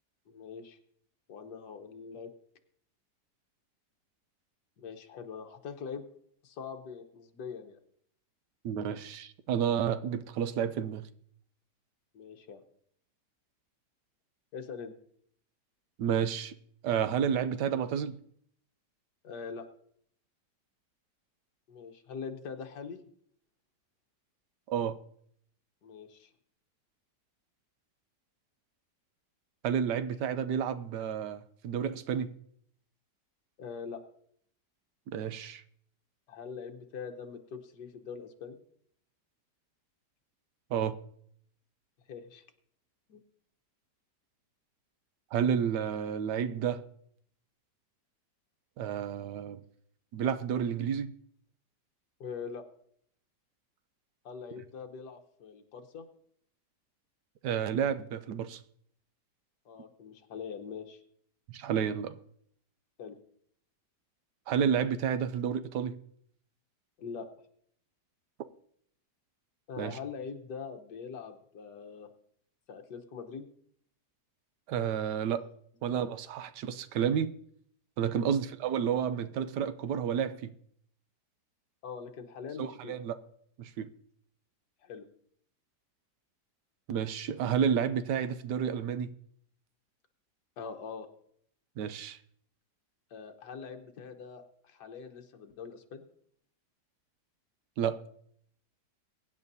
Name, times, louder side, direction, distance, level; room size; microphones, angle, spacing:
voice 1, 0.3-0.8 1.3-2.3 4.8-6.0 6.4-7.8 12.1-12.6 14.5-14.9 19.2-19.6 21.7-23.0 25.8-26.3 33.6-34.0 36.3-38.6 42.1-42.4 43.1-43.2 52.2-52.6 54.3-56.1 59.7-61.0 63.0-63.2 67.0-67.3 69.7-72.1 72.7-73.5 75.8-75.9 78.2-78.3 81.8-83.0 84.8-85.1 90.6-91.1 93.1-96.0, left 6 dB, 75° left, 1.7 m, -43 dB
voice 2, 8.6-11.0 16.0-16.5 16.8-18.2 24.7-25.0 29.6-32.3 35.1-35.6 40.7-40.9 45.3-46.8 48.8-49.6 50.1-51.1 57.4-58.6 61.5-62.2 64.5-66.0 69.8-69.9 74.7-75.4 75.8-77.3 78.0-80.5 82.6-83.1 83.6-83.9 86.9-89.1 91.8-92.2 97.8-98.0, right 8 dB, 80° right, 1.3 m, -30 dB
23.0 x 9.8 x 2.7 m
omnidirectional pair, 1.8 m